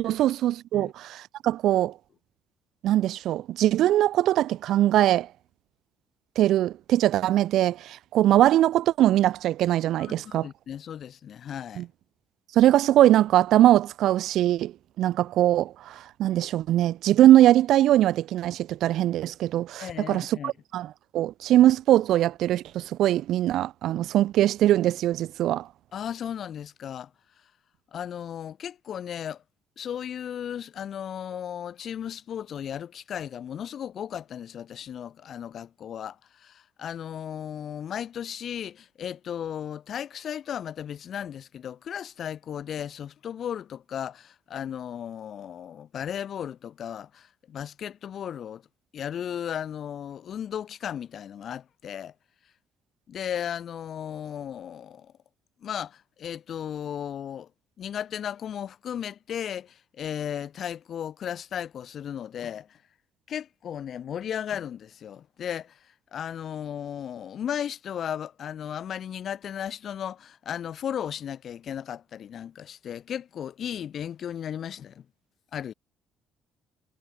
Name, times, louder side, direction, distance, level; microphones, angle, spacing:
voice 1, 0.0-1.9 2.8-5.3 6.4-10.5 11.8-11.9 12.6-25.7, right 13 dB, 60° right, 0.7 m, -21 dB
voice 2, 10.0-11.9 19.8-20.5 25.9-27.1 27.9-29.4 29.8-48.6 48.9-52.1 53.1-55.1 55.6-57.5 57.8-62.8 63.3-75.1 75.5-75.7, left 9 dB, 40° left, 2.4 m, -35 dB
cardioid pair, 170°, 0 cm